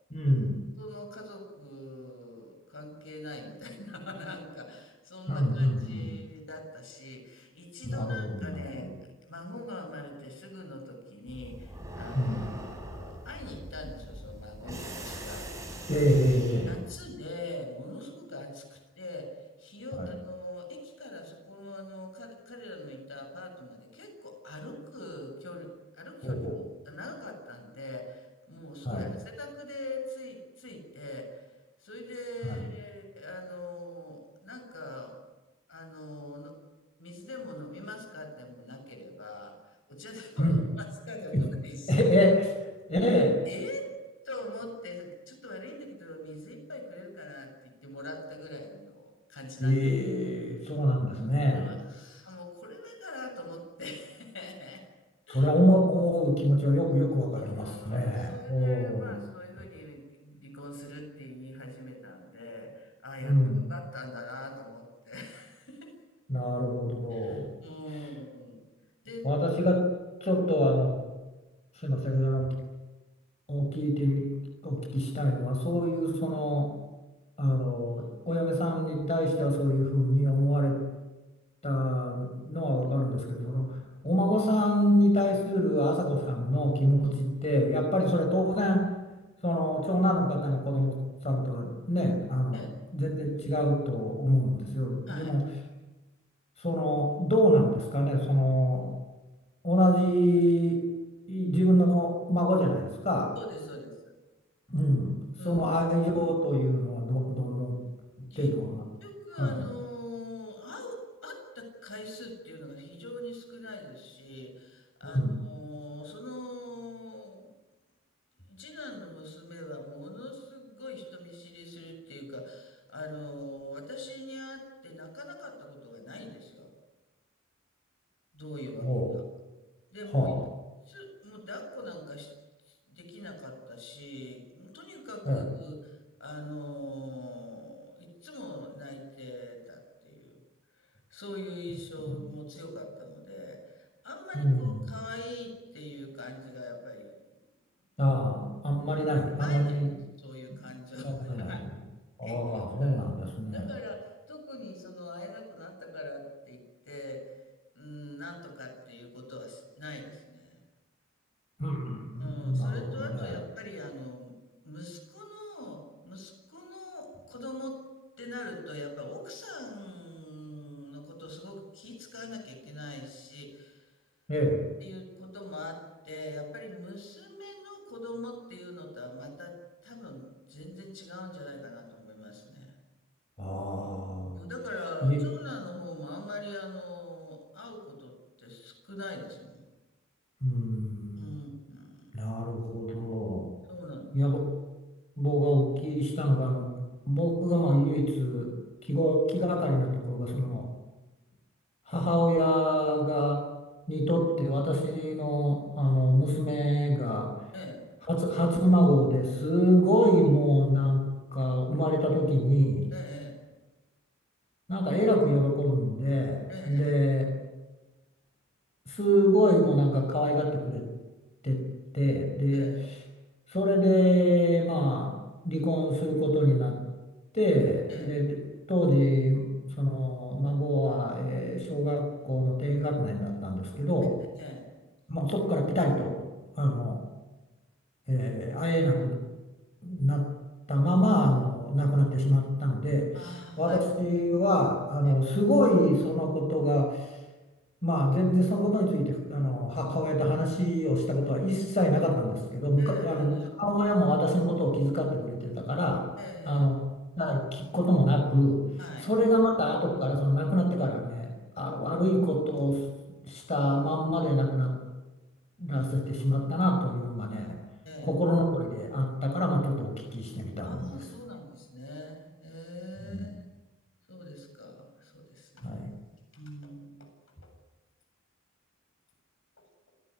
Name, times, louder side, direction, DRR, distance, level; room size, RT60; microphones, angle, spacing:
voice 1, 0.1-0.6 5.3-6.1 7.8-8.7 12.1-12.4 15.9-16.7 20.0-20.1 26.2-26.5 28.9-29.1 32.4-32.6 40.4-40.6 41.3-41.4 41.9-42.5 42.9-43.3 49.6-51.6 55.3-59.1 63.2-63.6 66.3-67.4 69.2-69.8 70.2-71.0 71.8-72.5 73.5-74.3 74.6-76.7 77.4-80.8 81.6-83.8 84.0-88.9 89.4-91.0 91.2-92.6 92.9-95.5 96.6-98.9 99.6-100.8 101.3-103.3 104.7-105.2 105.4-107.8 108.2-108.8 109.4-109.6 115.0-115.3 128.8-129.1 130.1-130.3 135.3-135.4 142.1-142.2 144.3-144.8 148.0-149.9 151.0-151.5 152.2-153.1 153.4-153.6 161.6-163.2 174.3-174.6 183.4-184.4 185.0-185.2 190.4-191.2 192.1-193.5 194.1-194.4 195.2-196.8 197.1-198.5 198.8-200.7 201.9-203.4 203.9-207.3 208.1-211.0 211.3-212.9 214.7-217.3 218.9-220.9 221.4-221.6 221.9-222.7 223.5-225.1 225.4-226.8 227.3-228.4 228.7-234.1 235.1-236.2 236.6-237.0 238.1-239.2 239.8-240.3 240.7-243.1 243.6-247.1 247.8-256.1 256.5-256.7 257.2-258.6 259.0-262.8 263.3-264.7 265.6-267.6 268.0-271.0 273.0-273.3 275.6-275.9, equal, 35° left, 3 dB, 5.5 m, -26 dB
voice 2, 0.8-15.9 16.7-25.7 26.0-26.5 26.8-31.5 31.8-35.2 35.7-36.5 37.0-42.1 43.0-43.1 43.5-43.9 44.2-49.9 51.5-54.8 55.3-55.5 57.4-65.9 67.1-68.6 69.0-69.3 87.1-87.2 92.5-92.7 95.1-95.5 103.3-104.1 105.4-105.7 108.3-108.6 109.0-117.5 118.5-126.7 128.3-129.2 129.9-130.3 130.9-132.3 132.7-140.4 140.8-147.2 148.9-149.0 149.4-149.8 150.2-151.6 152.2-153.1 153.5-157.3 157.7-160.6 162.2-164.4 164.6-167.8 168.2-173.9 174.8-179.5 179.8-182.7 184.3-189.7 191.2-192.1 193.7-194.3 207.5-207.9 212.9-213.4 216.5-217.1 222.5-222.8 227.9-228.2 234.3-234.7 243.1-244.1 244.4-244.5 245.0-245.1 252.8-253.5 256.2-256.7 258.8-259.1 267.8-268.1 270.6-273.4 274.1-275.8 276.3-277.5, left 1 dB, 75° left, 4 dB, 7.7 m, -43 dB
sound 1, 11.3-17.0, right 1 dB, 15° right, 7.0 m, -42 dB
27.0 x 18.5 x 9.9 m, 1.1 s
head